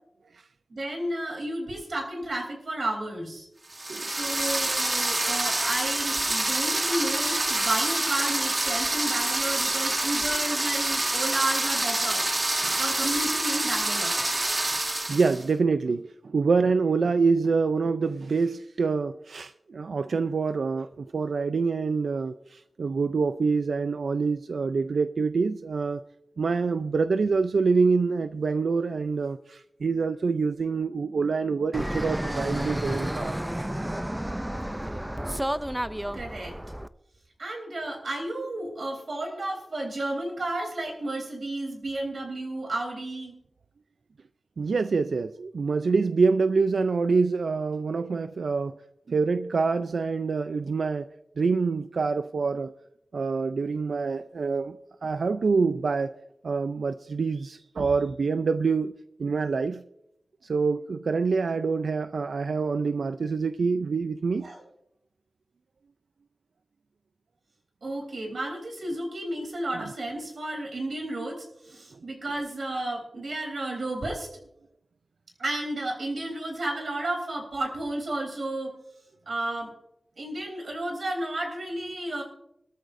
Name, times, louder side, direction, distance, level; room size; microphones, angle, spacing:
voice 1, 0.7-3.5 4.1-12.2 12.8-14.2 36.1-36.6 37.4-43.3 64.4-64.6 67.8-74.3 75.4-78.8 79.3-79.7 80.2-82.2, right 1 dB, 65° right, 3.6 m, -32 dB
sound 1, 3.7-15.4, right 2 dB, 35° right, 1.6 m, -27 dB
voice 2, 15.1-26.0 26.4-33.4 44.6-48.8 49.1-51.1 51.4-52.7 53.1-56.1 56.4-58.9 59.2-59.8 60.4-64.5, right 4 dB, 85° right, 0.4 m, -26 dB
Fixed-wing aircraft airplane, 31.7-36.9, right 1 dB, 10° right, 0.4 m, -31 dB
20.5 x 13.0 x 2.6 m
wide cardioid pair, 100°, 0 cm